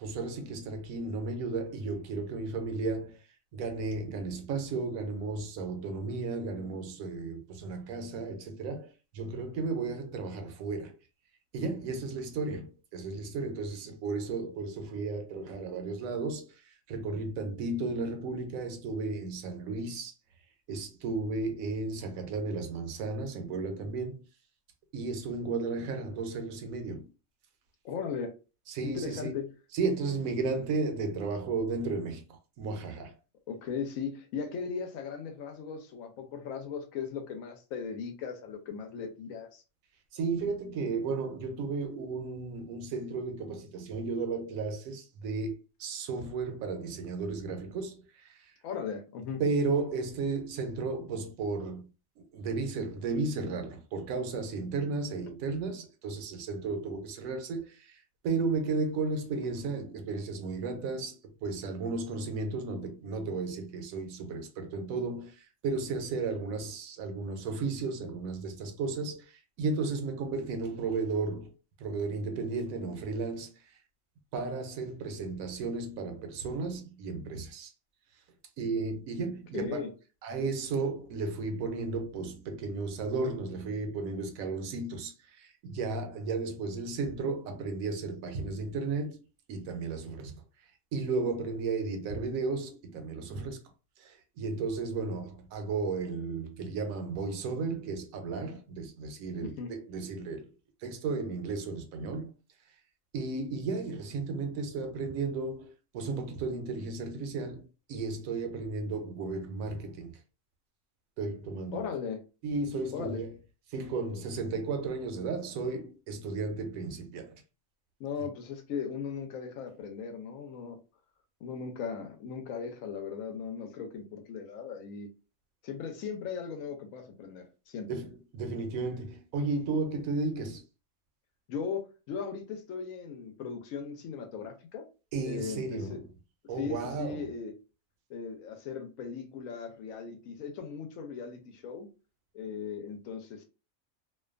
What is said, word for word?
pues ahora sí que estar aquí no me ayuda y yo quiero que mi familia gane, gane espacio, ganemos autonomía, ganemos eh, pues una casa, etcétera. Yo creo que me voy a trabajar fuera. Y ya, y esa es la historia, esa es la historia. Entonces, por eso, por eso fui a trabajar a varios lados, recorrí tantito de la República, estuve en San Luis, estuve en Zacatlán de las Manzanas, en Puebla también, y estuve en Guadalajara dos años y medio. Órale. Sí, sí, sí. Sí, entonces migrante de trabajo dentro de México. Muajaja. Ok, sí. ¿Y a qué dirías a grandes rasgos o a pocos rasgos? ¿Qué es lo que más te dedicas, a lo que más le tiras? Sí, fíjate que, bueno, yo tuve un, un centro de capacitación, yo daba clases de software para diseñadores gráficos. Órale. Uh-huh. Pero este centro, pues por, debí, cer, debí cerrarlo, por causas internas e internas, entonces el centro tuvo que cerrarse, pero me quedé con la experiencia, experiencias muy gratas, pues algunos conocimientos, no te, no te voy a decir que soy súper experto en todo, pero sé hacer algunas, algunos oficios, algunas de estas cosas. Y entonces me convertí en un proveedor, proveedor independiente, no freelance, para hacer presentaciones para personas y empresas. Y, y ya, okay. Y a eso le fui poniendo pues, pequeños adornos, le fui poniendo escaloncitos. Ya, ya después del centro aprendí a hacer páginas de internet y también las ofrezco. Y luego aprendí a editar videos y también los ofrezco. Y entonces, bueno, hago el que le llaman voiceover, que es hablar, de, decir, el, de, decir el texto en inglés o en español. Y, y ya, y recientemente estoy aprendiendo pues un poquito de inteligencia artificial y estoy aprendiendo web marketing. Estoy tomando... ¡Órale! Y soy estudiante, sí, con sesenta y cuatro años de edad, soy estudiante principiante. No, pues es que uno nunca deja de aprender, ¿no? Uno... Uno nunca, nunca deja, la verdad, no, no creo que importe la edad, y siempre, siempre hay algo nuevo que puedas aprender, siempre. Def, definitivamente. Oye, ¿y tú a qué te dedicas? Yo, yo ahorita estoy en producción cinematográfica. ¿En eh, serio? Pues, oh, sí, wow. Sí, eh, eh, hacer películas, realities, he hecho mucho reality show, eh, entonces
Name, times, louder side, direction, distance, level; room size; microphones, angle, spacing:
voice 1, 0.0-3.2 3.5-10.9 11.5-16.5 16.9-20.1 20.7-24.2 24.9-27.1 28.7-29.3 29.7-32.2 32.6-33.1 40.1-48.3 49.4-51.9 52.2-58.0 58.2-71.5 71.8-73.5 74.3-77.7 78.6-79.8 80.2-89.2 89.5-90.4 90.9-93.6 94.0-100.5 100.8-102.3 103.1-110.1 111.2-111.9 112.4-113.3 113.7-117.3 127.9-130.6 135.1-136.0 136.5-137.2, right 4 dB, 80° right, 1.0 m, -34 dB
voice 2, 27.8-28.3 28.8-29.5 33.5-39.6 48.6-49.4 79.5-79.9 99.4-99.7 111.7-112.2 112.9-113.2 118.0-120.8 121.4-125.1 125.6-127.9 131.5-134.8 135.2-136.0 136.6-137.5 138.1-141.9 142.3-143.4, left 6 dB, 80° left, 1.0 m, -38 dB
2.5 x 2.2 x 2.4 m
omnidirectional pair, 1.4 m